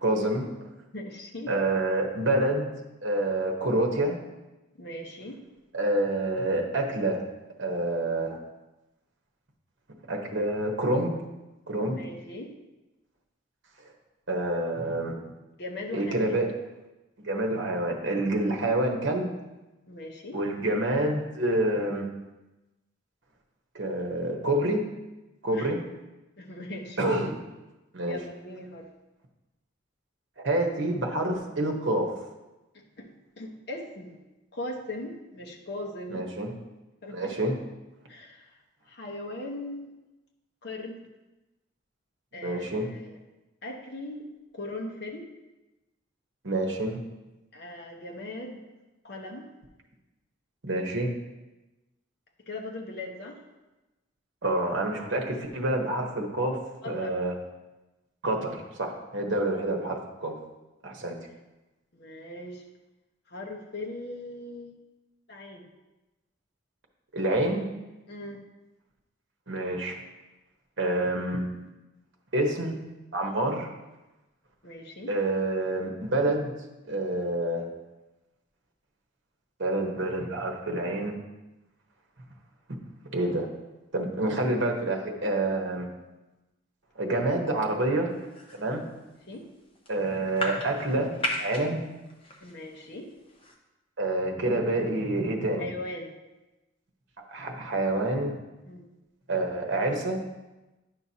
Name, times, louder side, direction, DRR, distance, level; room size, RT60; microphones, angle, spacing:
voice 1, 0.0-0.5 1.5-2.7 3.0-4.2 5.7-7.3 7.6-8.4 10.1-11.1 11.7-12.0 14.3-15.2 15.9-16.5 17.2-19.3 20.3-22.1 23.7-24.9 25.4-25.8 27.0-27.4 27.9-28.2 30.4-32.1 36.1-36.5 37.1-37.6 42.3-42.9 46.4-47.0 50.6-51.1 54.4-56.6 56.8-57.3 58.2-60.3 60.8-61.2 67.1-67.7 69.5-70.0 70.8-71.7 72.3-72.8 73.1-73.7 75.1-76.5 76.9-77.7 79.6-81.2 83.1-83.5 83.9-85.9 87.0-88.1 88.5-88.8 89.9-91.8 94.0-95.7 97.3-98.4 99.3-100.2, right 1 dB, 65° right, 1 dB, 1.1 m, -27 dB
voice 2, 0.9-1.5 4.8-5.4 11.8-12.5 15.6-16.3 19.9-20.4 25.5-25.7 26.4-27.0 28.0-28.9 33.0-33.1 33.4-34.2 34.5-36.3 37.0-37.4 38.1-38.5 38.9-39.9 40.6-41.0 42.3-43.2 43.6-44.3 44.5-45.3 47.5-48.6 49.0-49.5 52.5-53.4 56.8-57.1 61.2-61.3 61.9-62.6 63.3-64.8 65.3-65.6 68.1-68.4 74.6-75.1 89.3-89.5 92.4-93.1 95.6-96.2 98.6-98.9, left 1 dB, 55° left, 0 dB, 1.0 m, -39 dB
sound 1, 88.2-88.9 89.2-89.5 89.8-91.7 92.0-92.9 93.2-93.5, left 1 dB, 25° left, 0.8 m, -35 dB
10.0 x 5.8 x 2.8 m, 1.0 s
head